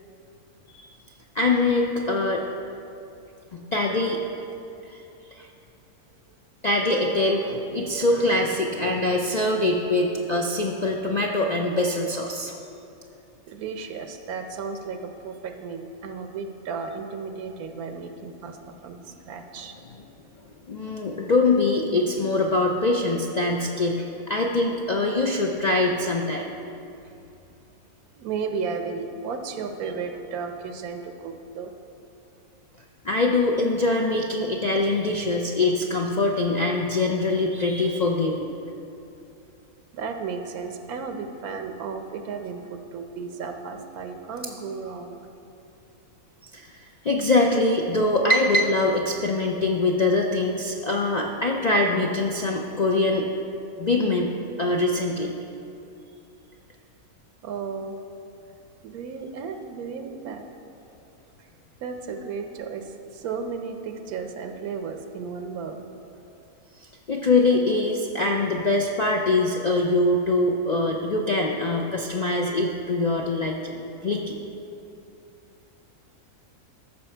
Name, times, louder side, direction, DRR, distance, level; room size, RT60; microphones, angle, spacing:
voice 1, 1.3-2.4 3.5-4.2 4.9-5.0 5.3-5.5 6.6-12.5 20.7-26.5 33.0-38.5 46.5-46.8 47.0-53.3 53.8-54.3 54.6-55.3 67.1-74.4, left 2 dB, 70° left, 0 dB, 0.4 m, -23 dB
voice 2, 13.5-19.7 28.2-31.7 39.9-45.2 57.4-58.0 58.8-60.5 61.4-61.5 61.8-65.9, right 5 dB, 90° right, 6 dB, 1.2 m, -34 dB
14.0 x 5.7 x 4.4 m, 2.7 s
omnidirectional pair, 1.5 m